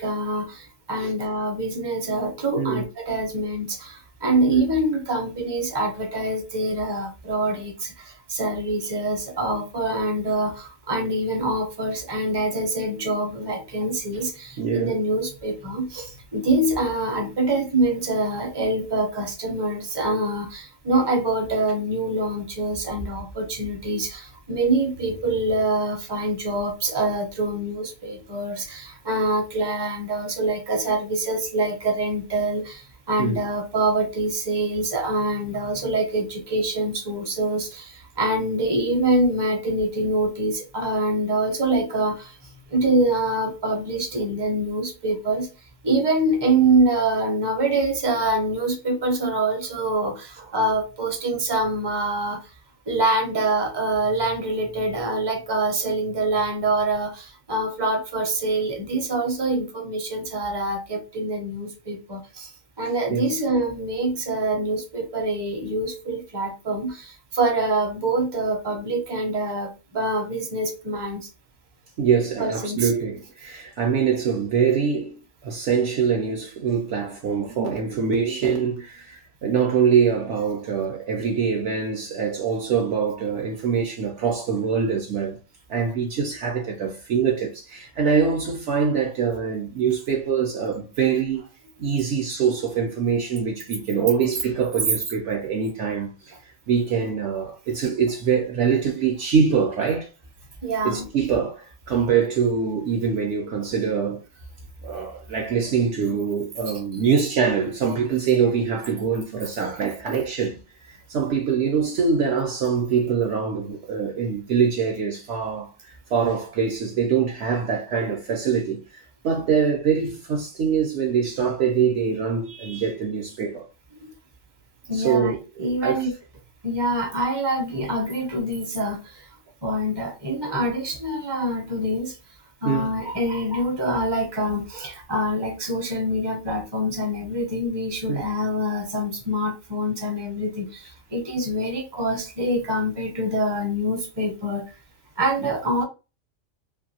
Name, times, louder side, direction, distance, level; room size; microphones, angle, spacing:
voice 1, 0.0-42.3 42.7-45.5 45.8-52.4 52.9-62.5 62.8-71.3 72.4-72.9 100.6-101.1 124.0-124.1 124.9-126.1 126.6-129.3 129.6-132.2 132.6-144.6 145.2-145.8, right 1 dB, 30° right, 0.5 m, -25 dB
voice 2, 2.6-2.9 4.5-4.6 14.6-15.0 33.2-33.4 63.1-63.3 72.0-85.4 85.7-91.5 91.8-96.4 96.7-100.1 100.8-104.2 104.8-110.6 110.9-123.7 124.9-126.0 132.6-132.9 138.1-138.2 145.4-145.5, right 6 dB, 70° right, 0.8 m, -24 dB
2.6 x 2.5 x 2.7 m
omnidirectional pair, 1.3 m